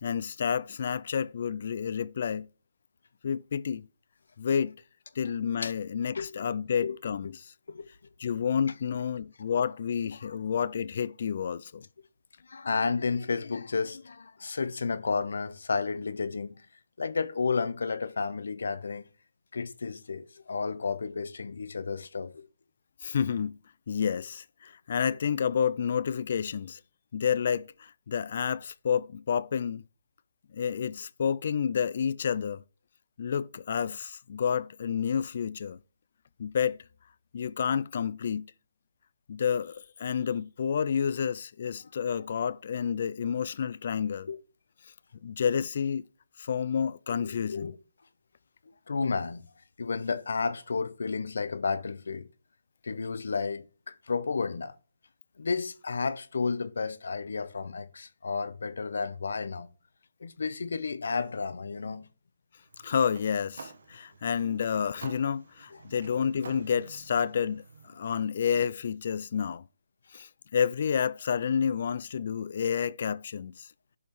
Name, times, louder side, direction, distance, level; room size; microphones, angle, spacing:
voice 1, 0.0-2.5 3.2-3.8 4.4-4.7 5.2-7.5 8.2-11.8 23.0-23.6 23.9-26.8 27.1-29.8 30.5-32.6 33.2-35.8 36.4-36.8 37.3-38.5 39.3-44.3 45.2-46.0 46.4-47.7 62.8-69.6 70.1-73.7, left 7 dB, 45° left, 0.3 m, -30 dB
voice 2, 12.4-16.7 17.0-19.1 19.5-22.5 44.3-44.4 47.2-47.8 48.9-49.4 49.8-52.3 52.8-54.8 55.4-59.7 60.2-62.1 64.4-64.6, left 4 dB, 70° left, 0.7 m, -32 dB
sound 1, 62.7-68.2, right 4 dB, 70° right, 1.2 m, -49 dB
10.5 x 5.6 x 3.1 m
hypercardioid pair, 165°, 0 cm